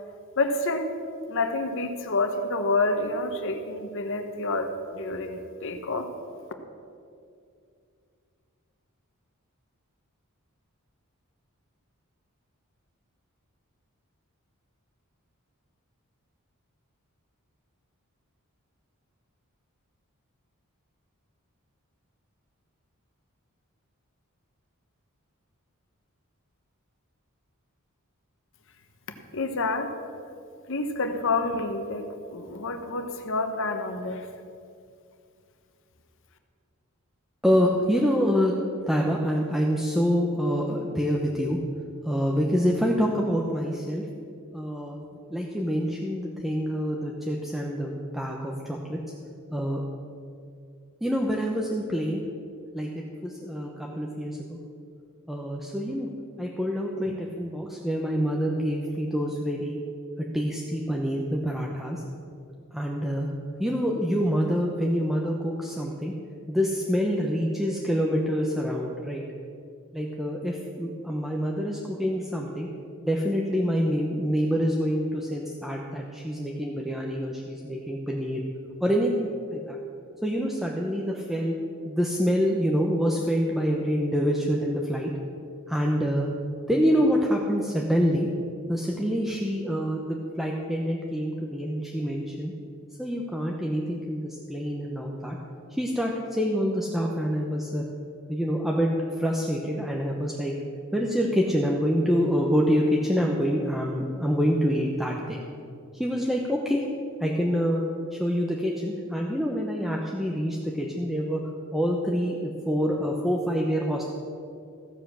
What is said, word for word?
But still, nothing beats watching the world, you know, shaking beneath your during takeoff. Hey Zach, please confirm me. Like, what what's your plan on this? Uh, you know, uh, Taiba, I'm I'm so uh, there with you. Uh, because if I talk about myself, uh, like you mentioned, the thing, uh, the chips and the bag of chocolates. Uh, you know, when I was in plane, like it was a couple of years ago. Uh, so you know, I pulled out my tiffin box where my mother gave me those very uh, tasty paneer pe parathas, and uh, you know, your mother, when your mother cooks something, the smell reaches kilometers around, right? Like uh, if m- uh, my mother is cooking something, definitely my ma- neighbor is going to sense that that she's making biryani or she's making paneer or anything like that. So you know, suddenly the fell the smell, you know, was felt by every individual in the flight. And uh, then you know what happened suddenly. Uh, suddenly she uh, the flight attendant came to me and she mentioned, so you can't anything in this plane and all that. She started saying all the stuff, and I was uh, you know, a bit frustrated, and I was like, where is your kitchen? I'm going to uh, go to your kitchen. I'm going um, I'm going to eat that there. She was like, okay, I can uh, show you the kitchen. And you know, when I actually reached the kitchen, there were all three four uh, four five air hostess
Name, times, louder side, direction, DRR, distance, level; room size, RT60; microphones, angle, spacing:
voice 1, 0.4-0.8 1.3-6.1 29.3-29.9 30.7-34.2, left 2 dB, 60° left, 6 dB, 1.2 m, -28 dB
voice 2, 37.4-38.5 38.9-41.6 42.0-44.0 44.5-45.0 45.3-49.0 49.5-49.8 51.0-52.2 52.7-54.6 55.3-56.1 56.4-59.8 60.3-62.0 62.7-63.3 63.6-66.1 66.5-69.2 69.9-72.7 73.0-78.4 78.8-79.8 80.2-81.6 81.8-85.1 85.7-86.3 86.7-88.3 88.7-92.5 93.0-95.4 95.7-97.8 98.3-98.9 99.2-100.5 100.9-105.4 105.9-106.8 107.2-107.8 108.1-111.4 111.7-114.1, equal, ahead, -1 dB, 0.9 m, -26 dB
15.5 x 7.5 x 6.3 m, 2.4 s
head